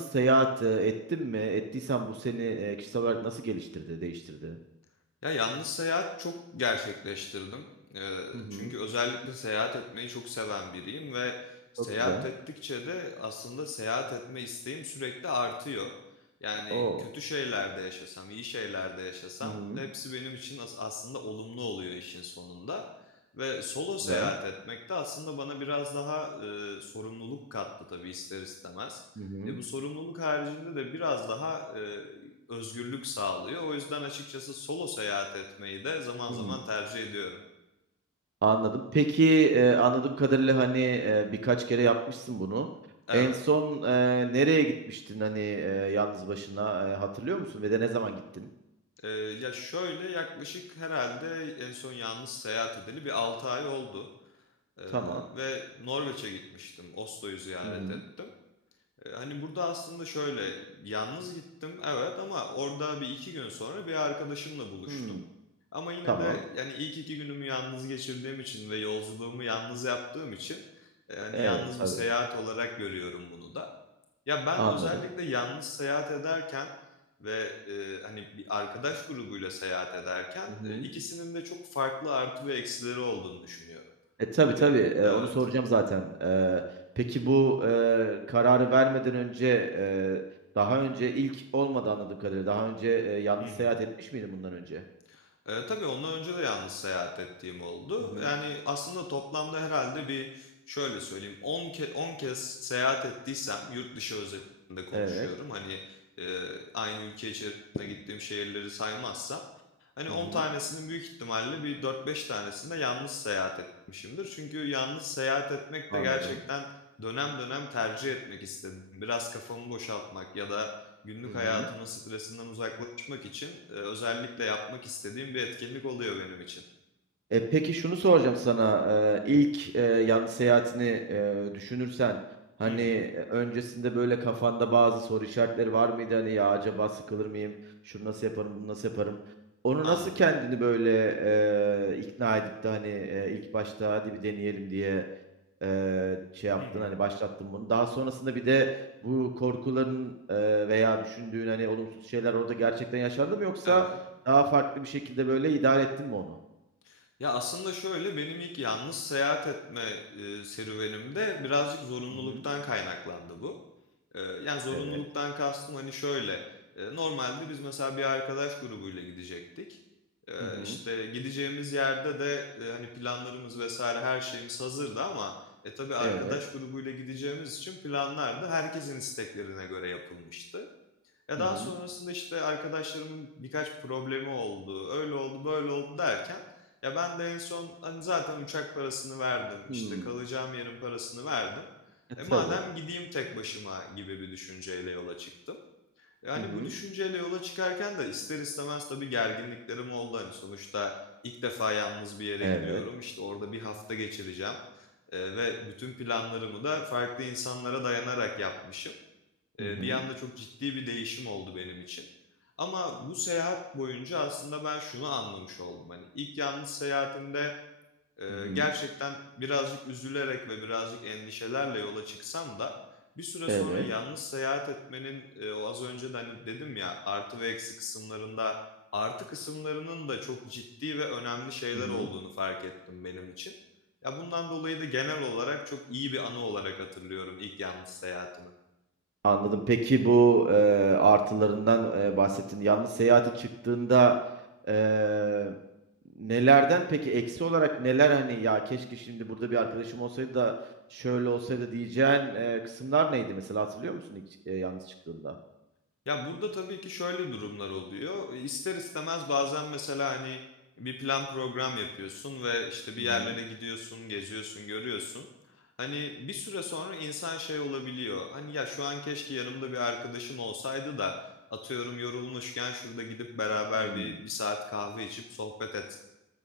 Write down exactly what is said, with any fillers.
seyahat, eee, ettin mi? Ettiysen bu seni, eee, kişisel olarak nasıl geliştirdi, değiştirdi? Ya, yalnız seyahat çok gerçekleştirdim. Eee, Hı hı. çünkü özellikle seyahat etmeyi çok seven biriyim ve Çok seyahat güzel. ettikçe de aslında seyahat etme isteğim sürekli artıyor. Yani O! kötü şeyler de yaşasam, iyi şeyler de Hı yaşasam hı. hepsi benim için as aslında olumlu oluyor işin sonunda ve solo Güzel. seyahat etmek de aslında bana biraz daha, eee, sorumluluk kattı tabii ister istemez. Hı E, hı. bu sorumluluk haricinde de biraz daha, eee, özgürlük sağlıyor. O yüzden açıkçası solo seyahat etmeyi de zaman Hımm. zaman tercih ediyorum. Anladım. Peki, eee, anladığım kadarıyla, hani, eee, birkaç kere yapmışsın bunu. En Evet. son, eee, nereye gitmiştin, hani, eee, yalnız başına, eee, hatırlıyor musun ve de ne zaman gittin? Eee, ya, şöyle, yaklaşık herhâlde en son yalnız seyahat edeli bir altı ay oldu, eee, Tamam. ve Norveç'e gitmiştim. Oslo'yu Hı ziyaret hı. ettim. Eee, hani, burada aslında şöyle, yalnız gittim, evet ama orada bir iki gün sonra bir arkadaşımla buluştum. Hımm. Ama yine de, Tamam. yani, ilk iki günümü yalnız geçirdiğim için ve yolculuğumu yalnız yaptığım için, eee, hani, Evet, yalnız bir tabii. seyahat olarak görüyorum bunu da. Ya, ben Anladım. özellikle yalnız seyahat ederken ve, eee, hani, bir arkadaş grubuyla seyahat Hı ederken, eee, hı. ikisinin de çok farklı artı ve eksileri olduğunu düşünüyorum. E, tabii, tabii. Eee, onu Evet. soracağım zaten. Eee, peki bu, eee, kararı vermeden önce, eee, daha önce ilk olmadı anladığım kadarıyla. Daha önce, eee, Hı yalnız hı. seyahat etmiş miydin bundan önce? Eee, tabii ondan önce de yalnız seyahat ettiğim Hı oldu. hı. Yani, aslında toplamda herhâlde bir, şöyle söyleyeyim, on ke on kez seyahat ettiysem, yurt dışı özelinde Evet. konuşuyorum, hani, eee, aynı ülke içerisinde gittiğim şehirleri saymazsam, hani, Hı on hı. tanesinin büyük ihtimalle bir dört beş tanesinde yalnız seyahat etmişimdir. Çünkü yalnız seyahat etmek de Anladım. gerçekten dönem dönem tercih etmek istedim. Biraz kafamı boşaltmak ya da Hı günlük hı. hayatımın stresinden uzaklaşmak için, eee, özellikle yapmak istediğim bir etkinlik oluyor benim için. E, peki şunu soracağım sana, eee, ilk, eee, yalnız seyahatini, eee, düşünürsen, Hı hani, hı. eee, öncesinde böyle kafanda bazı soru işaretleri var mıydı? Hani, "Ya, acaba sıkılır mıyım? Şunu nasıl yaparım, bunu nasıl yaparım?" Onu nasıl Anladım. kendini böyle, eee, ikna edip de, hani, eee, ilk başta "Hadi bir deneyelim." diye, eee, şey Hı yaptın, hı. hani, başlattın bunu. Daha sonrasında bir de bu korkuların, eee, veya düşündüğün, hani, olumsuz şeyler orada gerçekten yaşandı mı yoksa Evet. daha farklı bir şekilde böyle idare ettin mi onu? Ya, aslında şöyle, benim ilk yalnız seyahat etme, eee, serüvenimde birazcık Hı hı. zorunluluktan kaynaklandı bu. Eee, yani, Evet. zorunluluktan kastım, hani, şöyle, eee, normalde biz mesela bir arkadaş grubuyla gidecektik. Eee, Hı hı. işte, gideceğimiz yerde de, eee, hani, planlarımız vesaire her şeyimiz hazırdı ama, e, tabii Evet. arkadaş grubuyla gideceğimiz için planlar da herkesin isteklerine göre yapılmıştı. Ya, Hı daha hı. sonrasında, işte, arkadaşlarımın birkaç problemi oldu, öyle oldu, böyle oldu derken, ya, ben de en son, hani, zaten uçak parasını verdim, işte, Hımm. kalacağım yerin parasını verdim. E, E, tabii. madem gideyim tek başıma gibi bir düşünceyle yola çıktım. Hı Yani, bu hı. düşünceyle yola çıkarken de ister istemez tabii gerginliklerim oldu. Hani, sonuçta ilk defa yalnız bir yere gidiyorum, Evet. işte, orada bir hafta geçireceğim, eee, ve bütün planlarımı da farklı insanlara dayanarak yapmışım. Hı Eee, bir hı. anda çok ciddi bir değişim oldu benim için. Ama bu seyahat boyunca aslında ben şunu anlamış oldum. Hani, ilk yalnız seyahatimde, Hı eee, hı. gerçekten birazcık üzülerek ve birazcık endişelerle yola çıksam da bir süre sonra Evet. yalnız seyahat etmenin, eee, o az önce de, hani, dedim ya, artı ve eksi kısımlarında, artı kısımlarının da çok ciddi ve önemli Hı şeyler hı. olduğunu fark ettim benim için. Ya, bundan dolayı da genel olarak çok iyi bir anı olarak hatırlıyorum ilk yalnız seyahatimi. Anladım. Peki bu, eee, artılarından, eee, bahsettin. Yalnız seyahate çıktığında, eee, nelerden peki eksi olarak neler, hani, "Ya, keşke şimdi burada bir arkadaşım olsaydı da şöyle olsaydı." diyeceğin, eee, kısımlar neydi mesela hatırlıyor musun ilk, eee, yalnız çıktığında? Ya, burada tabii ki şöyle durumlar oluyor. İster istemez bazen mesela, hani, bir plan program yapıyorsun ve, işte, bir Hı hı. yerlere gidiyorsun, geziyorsun, görüyorsun. Hani, bir süre sonra insan şey olabiliyor, hani, "Ya, şu an keşke yanımda bir arkadaşım olsaydı da atıyorum yorulmuşken şurada gidip beraber bir Hımm. bir saat kahve içip sohbet etsek."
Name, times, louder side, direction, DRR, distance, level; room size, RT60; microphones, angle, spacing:
voice 1, 0.0-4.6 8.3-8.7 11.8-12.2 16.7-17.0 19.4-19.8 24.1-24.3 29.2-29.6 36.3-36.6 38.4-42.7 43.1-48.5 54.9-55.2 57.6-58.0 64.9-65.2 66.1-66.4 71.3-72.0 74.6-74.7 80.6-80.9 84.3-86.6 87.0-90.2 90.6-94.8 98.1-98.3 104.9-105.3 110.1-110.4 115.9-116.1 121.3-121.6 127.3-132.2 132.6-137.5 137.9-139.2 139.6-145.0 145.6-148.7 149.0-153.8 154.3-156.4 162.2-162.4 164.7-165.0 170.4-170.8 176.0-176.4 181.5-181.7 189.7-190.1 192.3-192.6 196.4-196.7 202.4-202.8 209.6-210.0 218.3-218.6 223.5-223.9 231.7-232.1 239.2-244.1 244.7-245.6 246.2-250.5 250.9-255.3 273.8-274.0, right 4 dB, 55° right, 6 dB, 0.6 m, -27 dB
voice 2, 5.2-12.3 12.6-15.9 16.4-22.8 23.4-29.0 29.5-37.4 43.1-43.4 49.0-54.1 54.8-58.3 59.0-65.2 65.7-73.7 74.3-76.7 77.2-83.8 84.5-84.7 85.0-85.3 93.4-93.7 95.1-104.4 104.7-109.4 110.0-116.7 117.0-120.7 121.0-126.6 132.6-133.0 139.8-140.3 146.6-146.9 153.6-154.0 156.8-163.5 164.1-166.4 166.8-169.8 170.3-175.3 175.6-180.7 181.3-191.7 192.2-195.6 196.0-200.9 201.2-208.9 209.6-212.1 212.6-217.5 218.2-222.7 223.2-228.6 228.9-233.5 234.0-238.5 256.1-260.4 260.8-265.3 265.8-276.0, left 4 dB, 80° left, 6 dB, 0.8 m, -34 dB
12.5 x 7.1 x 5.6 m, 0.92 s
head